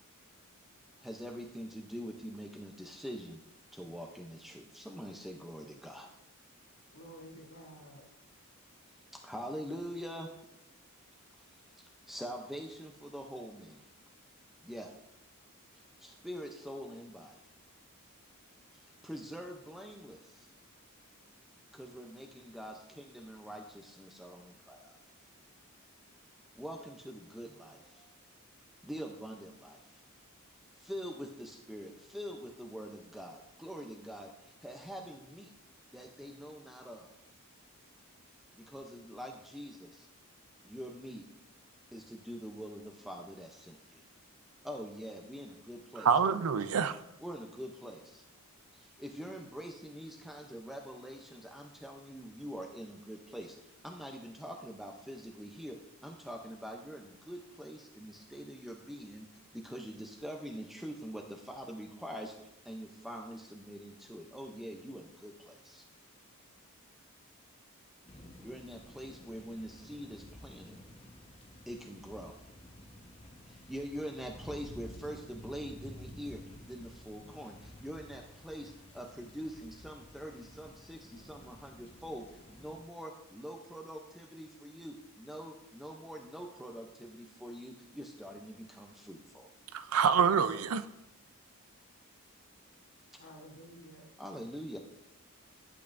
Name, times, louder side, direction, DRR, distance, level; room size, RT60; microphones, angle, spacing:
voice 1, 1.0-3.4 3.7-6.1 9.1-10.3 11.3-11.5 11.8-13.8 14.6-14.9 15.7-17.4 18.7-20.5 21.7-25.0 26.5-28.3 28.8-30.0 30.7-35.5 35.9-37.1 38.5-40.1 40.6-41.2 41.9-44.0 44.6-46.1 47.2-48.2 48.7-59.3 59.5-62.3 62.6-65.8 68.4-70.7 71.7-72.3 73.4-89.5 94.2-94.8, equal, ahead, 1 dB, 0.5 m, -44 dB
voice 2, 6.9-8.0 93.2-94.1, equal, 70° left, -1 dB, 2.8 m, -51 dB
voice 3, 46.0-47.0 89.7-90.9, right 6 dB, 70° right, 13 dB, 0.5 m, -26 dB
sound 1, 68.0-82.8, equal, 25° left, 1.0 m, -52 dB
12.0 x 8.3 x 2.5 m, 0.89 s
head